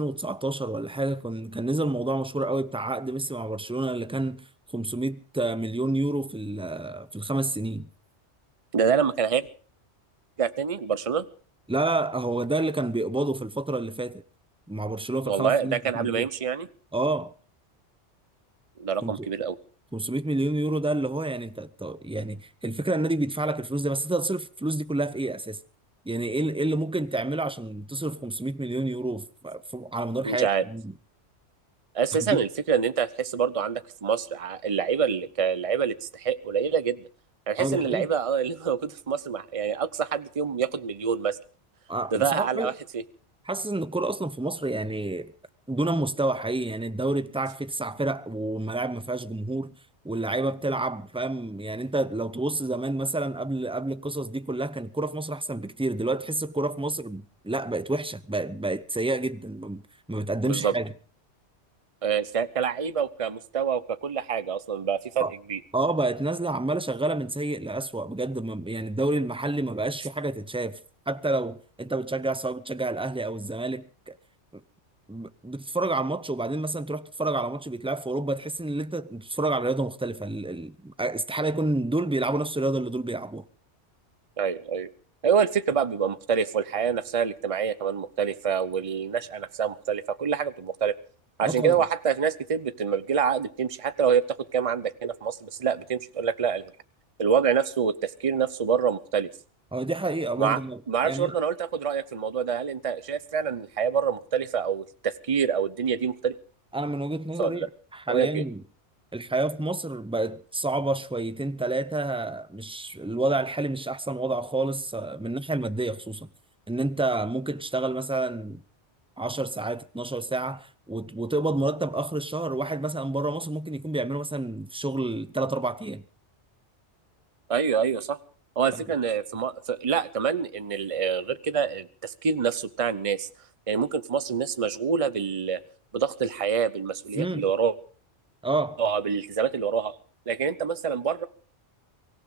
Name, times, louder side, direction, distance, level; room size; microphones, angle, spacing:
voice 1, 0.0-4.4 4.7-7.9 11.7-14.2 14.7-16.3 16.9-17.3 19.0-19.3 19.9-25.6 26.0-30.9 32.3-32.4 37.6-38.1 41.9-42.7 43.4-45.3 45.7-49.7 50.0-59.8 60.1-60.9 65.2-65.3 65.7-70.8 71.1-74.2 75.1-83.4 91.4-91.8 99.7-101.3 106.7-107.7 107.9-108.6 109.1-116.3 116.7-118.6 119.2-126.0 128.7-128.8 137.2-137.5 138.4-138.8, right 2 dB, 5° right, 0.6 m, -29 dB
voice 2, 8.7-9.5 10.4-11.3 15.3-16.7 18.8-19.6 30.2-30.6 31.9-37.1 37.5-41.4 42.1-43.0 60.4-60.7 62.0-65.2 65.5-65.6 84.4-84.9 85.2-90.9 91.4-96.7 97.2-99.3 100.4-100.6 100.9-106.4 107.4-107.7 108.1-108.4 127.5-128.2 128.6-133.3 133.7-135.6 135.9-137.7 138.8-139.9 140.3-141.3, right 7 dB, 30° right, 0.9 m, -26 dB
24.0 x 16.0 x 3.8 m
omnidirectional pair, 1.2 m